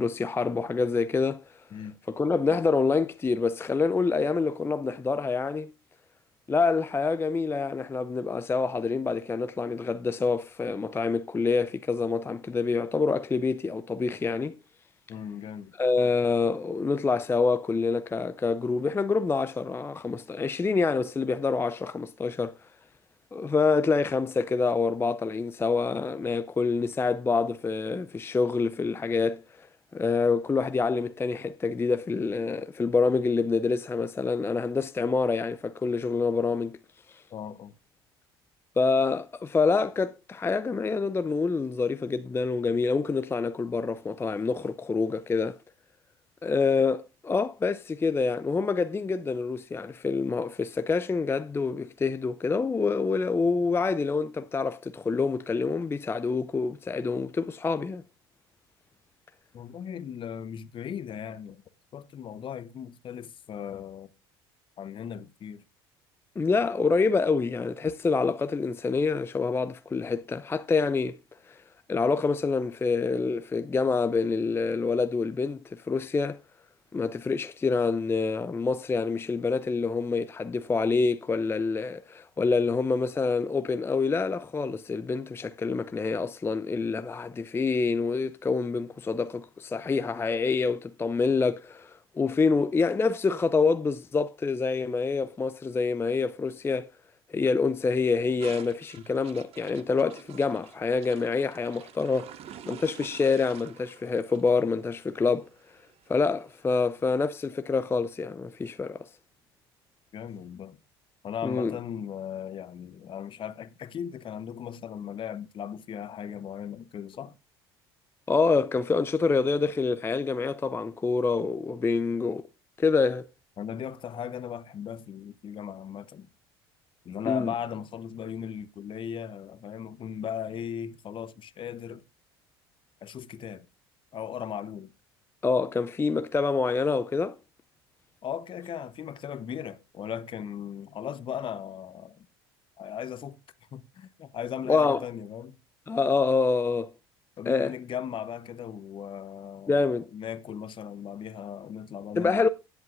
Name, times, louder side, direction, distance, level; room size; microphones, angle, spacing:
voice 1, 0.0-1.6 2.1-5.7 6.5-14.6 15.8-22.5 23.3-29.7 29.9-36.8 37.1-37.2 38.8-45.6 46.4-58.0 66.4-71.2 71.5-71.6 71.9-76.4 76.9-96.9 97.3-102.3 102.7-105.5 106.1-109.1 111.4-111.7 118.3-122.5 122.8-123.2 127.2-127.5 135.4-137.4 144.7-145.0 145.9-146.9 147.5-147.7 149.7-150.1 152.2-152.5, left 4 dB, 20° left, 0.5 m, -26 dB
voice 2, 15.1-15.7 37.3-37.7 59.5-61.6 61.9-64.1 64.8-65.6 99.0-99.1 110.1-110.8 111.2-117.3 123.6-126.3 127.0-132.0 133.0-133.7 134.1-134.9 138.2-142.3 142.8-143.4 143.7-145.6 147.4-149.8 150.1-152.5, left 9 dB, 40° left, 0.8 m, -37 dB
sound 1, 98.4-106.6, right 10 dB, 50° right, 1.0 m, -48 dB
18.0 x 8.1 x 2.5 m
hypercardioid pair, 65°, 13 cm